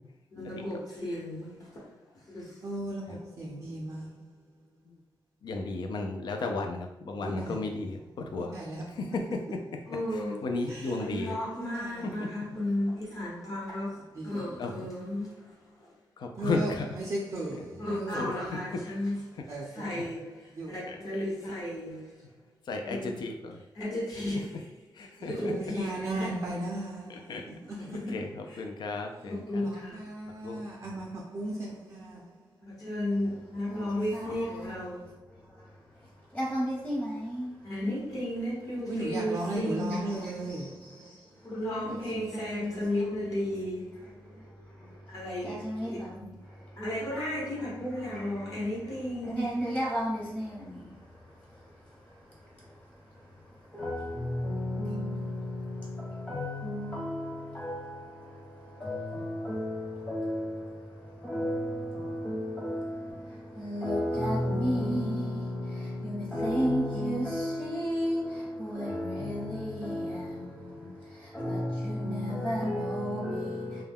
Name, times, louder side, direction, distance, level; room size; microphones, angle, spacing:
voice 1, 0.3-2.6 9.9-10.6 10.9-15.9 17.8-22.4 22.8-26.3 27.7-28.1 28.4-28.6 29.2-30.1 32.6-35.2 37.6-40.2 41.4-44.3 45.1-46.0 46.8-49.5, left 1 dB, 45° left, 1.0 m, -34 dB
voice 2, 2.6-4.8 7.2-7.9 8.4-9.2 10.7-11.1 11.6-12.1 13.9-14.9 16.4-18.4 19.5-20.0 20.5-20.9 25.2-28.0 29.1-29.4 29.6-32.6 38.9-41.4, right 2 dB, 35° right, 0.4 m, -37 dB
voice 3, 5.4-8.0 8.3-8.5 9.1-9.2 10.4-11.4 14.6-14.7 16.2-16.9 18.2-18.3 20.9-21.0 22.7-23.6 25.0-25.5 27.3-27.4 28.1-29.6 30.4-30.6, left 3 dB, 60° left, 0.4 m, -33 dB
voice 4, 33.7-34.7 35.4-37.7 40.1-41.5 41.9-43.2 44.2-46.9 48.1-48.6 49.2-73.8, equal, 20° left, 0.9 m, -34 dB
2.3 x 2.1 x 3.4 m
wide cardioid pair, 160°, 8 cm